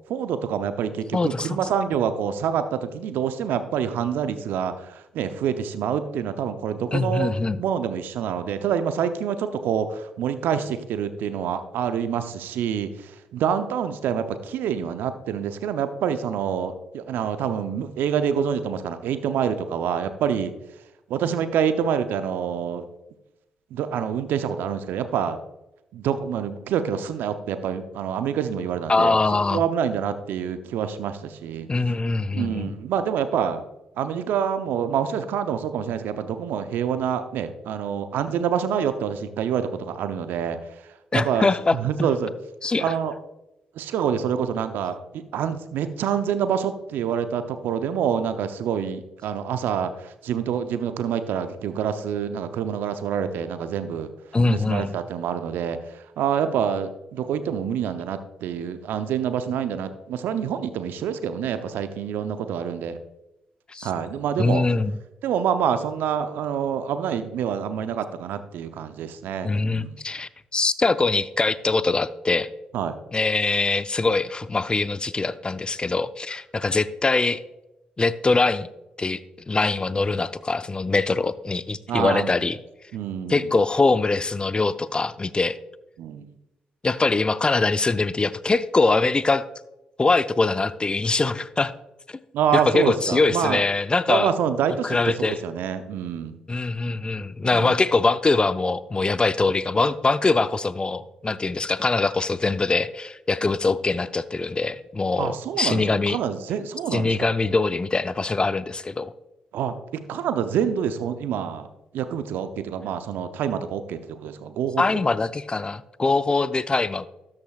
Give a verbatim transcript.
フォードとかもやっぱり結局、車産業がこう下がった時にどうしてもやっぱり犯罪率が、ね、増えてしまうっていうのは多分これどこのものでも一緒なので、ただ今最近はちょっとこう盛り返してきてるっていうのはありますし、ダウンタウン自体もやっぱ綺麗にはなってるんですけども、やっぱりその、あの多分映画でご存知だと思うんですから、エイトマイルとかはやっぱり、私も一回エイトマイルってあの、あの運転したことあるんですけど、やっぱど、まあ、キロキロすんなよってやっぱりあのアメリカ人にも言われたんで、そこは危ないんだなっていう気はしましたし、うんうんうん、まあでもやっぱアメリカも、まあ、もしかしてカナダもそうかもしれないですけど、やっぱどこも平和な、ね、あの安全な場所ないよって私一回言われたことがあるので、やっぱそうですあのシカゴでそれこそなんかめっちゃ安全な場所って言われたところでも、なんかすごいあの朝自分と自分の車行ったら結局ガラスなんか車のガラス割られてなんか全部盗まれてたっていうのもあるので、うんうん、あやっぱどこ行っても無理なんだなっていう、安全な場所ないんだな、まあ、それは日本に行っても一緒ですけどね、やっぱ最近いろんなことがあるんで。はい、まあでも、うん、でもまあまあそんなあの危ない目はあんまりなかったかなっていう感じですね。うん、シカゴに一回行ったことがあって、はい、えー、すごい、まあ、冬の時期だったんですけど、なんか絶対レッドラインっていうラインは乗るなとか、そのメトロに言われたり、うん、結構ホームレスの量とか見て、うん、やっぱり今カナダに住んでみて、やっぱ結構アメリカ怖いとこだなっていう印象がやっぱ結構強いですね。まあ、なんか、まあ、その大都市比べて。そうですよね。うん。うんうんうん。なんかまあ結構バンクーバーももうやばい通りが、バン、バンクーバーこそもう、なんて言うんですか、カナダこそ全部で薬物 OK になっちゃってるんで、もう死神、死神通りみたいな場所があるんですけど。あ、え、カナダ全土でそう、今、薬物が OK というか、まあその大麻とか OK ってことですか？合法。大麻だけかな。合法で大麻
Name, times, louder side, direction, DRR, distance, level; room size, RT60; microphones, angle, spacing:
voice 1, 0.1-20.5 21.1-22.8 23.7-25.4 25.9-31.7 32.3-33.6 34.0-40.8 41.1-42.3 42.8-43.1 43.8-54.1 54.5-63.0 63.8-64.6 65.2-70.0 72.7-73.0 81.9-82.3 82.9-83.5 86.0-86.3 92.3-93.6 94.1-96.4 97.5-97.8 105.2-107.3 109.5-109.7 110.1-111.7 111.9-114.8, right 8 dB, 70° right, 10 dB, 0.6 m, -27 dB
voice 2, 1.1-1.6 6.9-7.6 28.9-29.6 31.7-32.7 41.1-41.8 42.6-42.8 54.3-54.9 63.7-63.9 64.4-65.0 69.4-72.5 73.1-77.4 78.0-78.7 79.0-79.2 79.5-82.6 83.3-85.6 86.8-89.4 90.0-91.7 92.5-94.3 94.8-95.4 96.5-106.2 106.9-109.1 114.8-117.1, left 3 dB, 25° left, 15 dB, 0.5 m, -23 dB
12.5 x 8.5 x 2.4 m, 0.92 s
hypercardioid pair, 40°, 4 cm